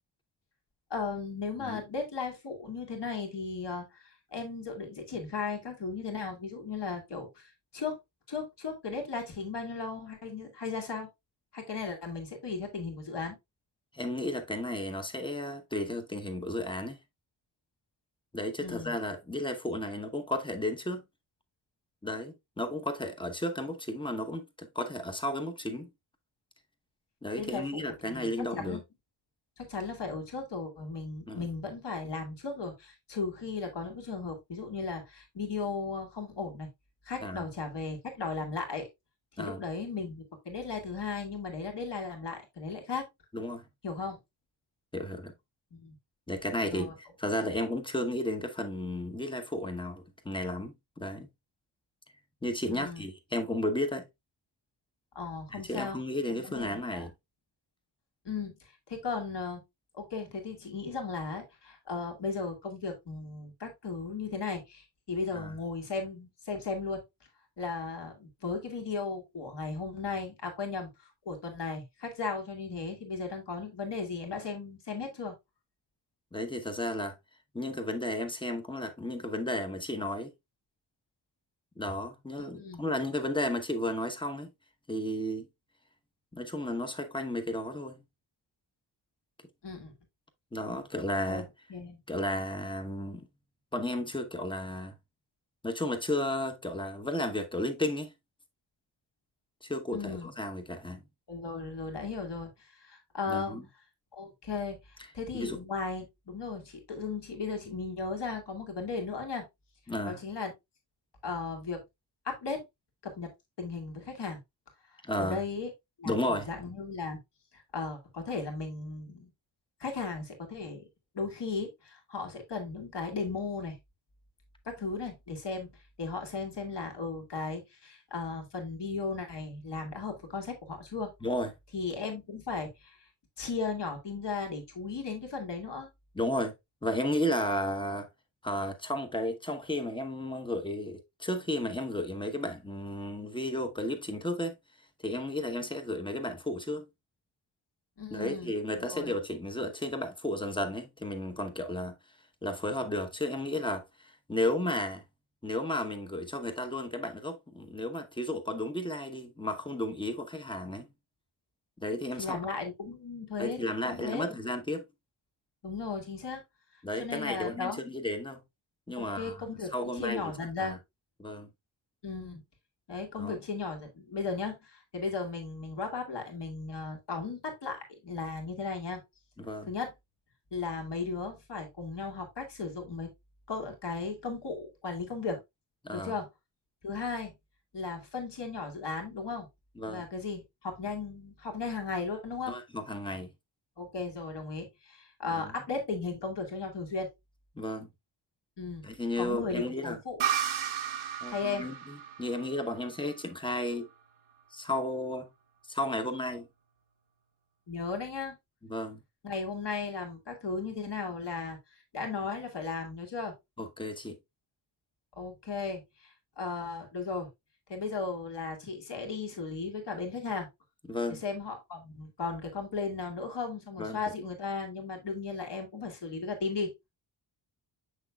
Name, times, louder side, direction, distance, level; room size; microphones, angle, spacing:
voice 1, 0.9-4.0 4.3-8.0 8.3-11.1 11.5-13.4 18.6-19.0 27.4-28.8 29.6-36.7 37.1-38.9 39.4-43.1 43.8-44.2 45.7-46.0 46.6-46.9 52.6-53.0 55.2-56.0 56.3-57.1 58.3-58.5 58.9-59.6 60.0-67.0 67.6-70.9 71.3-75.3 82.4-82.8 89.6-89.9 91.3-92.0 99.9-100.3 101.3-103.6 104.1-109.5 110.1-110.5 111.2-111.8 112.3-112.6 113.0-113.3 113.6-114.4 115.2-115.7 116.0-117.2 117.7-119.3 119.8-120.9 121.1-123.8 124.7-125.7 126.0-131.1 131.7-133.0 133.4-135.9 148.0-149.1 162.2-163.6 163.8-164.2 165.6-166.4 167.0-167.8 169.0-170.8 172.0-172.4 172.9-179.0 179.7-179.9 180.5-183.1 183.5-185.4 185.9-186.3 186.8-187.3 187.7-189.5 189.9-192.6 193.8-197.1 198.6-198.8 199.2-200.2 201.3-201.7 207.7-208.4 209.2-211.6 211.9-213.3 215.2-217.3 217.7-220.5 221.1-226.7, left 4 dB, 60° left, 1.9 m, -36 dB
voice 2, 13.9-17.0 18.3-21.0 22.0-25.9 27.2-28.8 31.3-31.4 37.2-37.5 39.4-39.6 43.3-43.6 44.9-45.3 46.3-51.3 52.4-54.1 55.5-57.1 65.3-65.5 76.3-77.2 77.5-80.3 81.8-84.5 84.9-85.5 86.3-88.0 90.5-91.5 92.1-93.3 93.7-94.9 95.6-98.1 99.6-101.0 103.3-103.6 105.3-105.6 109.9-110.2 115.0-115.4 116.0-116.5 131.2-131.5 136.1-136.5 136.8-138.1 138.4-144.6 145.0-146.9 148.1-152.0 152.4-155.0 155.4-160.9 161.8-162.4 163.4-164.9 166.8-168.4 168.9-169.4 169.7-170.3 170.6-170.8 171.2-171.5 173.2-173.4 179.4-179.7 185.8-186.1 189.8-190.1 192.5-193.3 195.3-195.5 197.6-197.9 198.8-200.0 201.2-203.9 204.5-205.3 205.7-206.5 208.7-209.0 213.6-214.2 220.9-221.2 223.8-224.0, left 1 dB, 10° left, 0.9 m, -33 dB
sound 1, 200.2-203.7, right 9 dB, 80° right, 1.0 m, -34 dB
7.1 x 6.1 x 2.3 m
wide cardioid pair, 150°, 47 cm